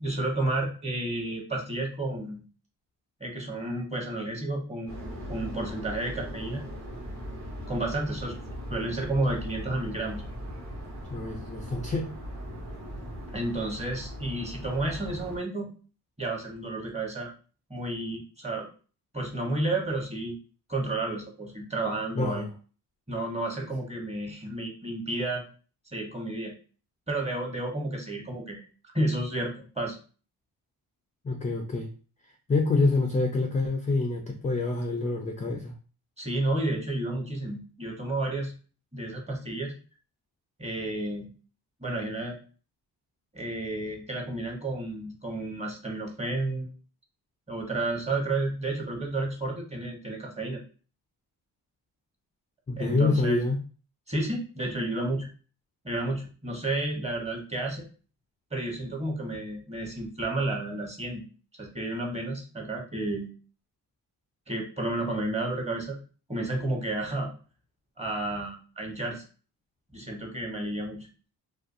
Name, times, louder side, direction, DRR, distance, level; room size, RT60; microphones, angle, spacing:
voice 1, 0.0-2.4 3.2-4.9 5.3-6.6 7.7-8.3 8.7-10.2 13.3-15.7 16.2-17.3 17.7-18.7 19.1-20.3 20.7-22.5 23.1-25.4 25.9-26.5 27.1-28.6 28.9-30.0 36.2-38.5 38.9-39.7 40.6-41.3 41.8-42.4 43.3-46.7 47.5-50.6 52.8-53.4 54.1-55.3 55.8-57.8 58.5-61.2 61.6-63.3 64.5-66.0 66.3-67.3 68.0-69.2 69.9-71.1, right 2 dB, 15° right, 0 dB, 0.9 m, -31 dB
sound 1, 4.9-15.4, equal, 40° right, 1.1 m, -39 dB
voice 2, 11.1-12.1 22.1-22.5 31.2-31.9 32.5-35.7 52.7-53.6, left 3 dB, 20° left, 3 dB, 0.3 m, -26 dB
2.5 x 2.3 x 2.5 m, 0.38 s
cardioid pair, 70°, 41 cm